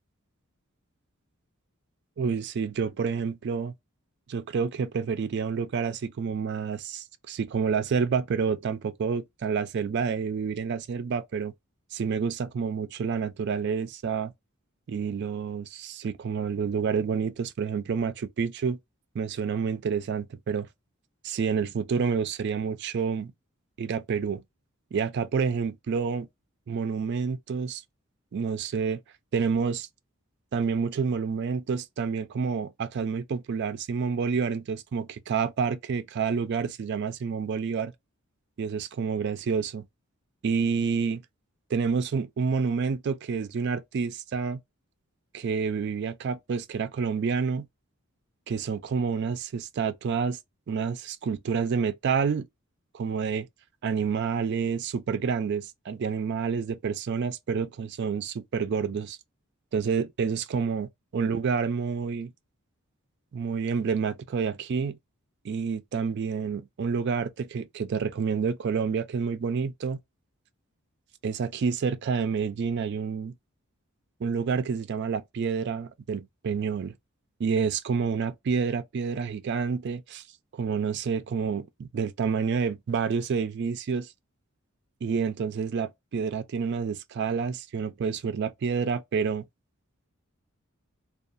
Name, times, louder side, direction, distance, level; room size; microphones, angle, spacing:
voice 1, 2.2-3.7 4.3-11.5 11.9-14.3 14.9-18.8 19.1-20.7 21.2-23.3 23.8-24.4 24.9-26.3 26.7-27.8 28.3-29.0 29.3-29.9 30.5-37.9 38.6-39.8 40.4-41.2 41.7-44.6 45.3-47.7 48.5-50.4 50.7-52.5 52.9-53.5 53.8-59.2 59.7-62.3 63.3-65.0 65.4-70.0 71.2-73.3 74.2-76.9 77.4-80.2 80.5-84.1 85.0-89.4, right 5 dB, 50° right, 0.3 m, -28 dB
2.6 x 2.3 x 2.5 m
head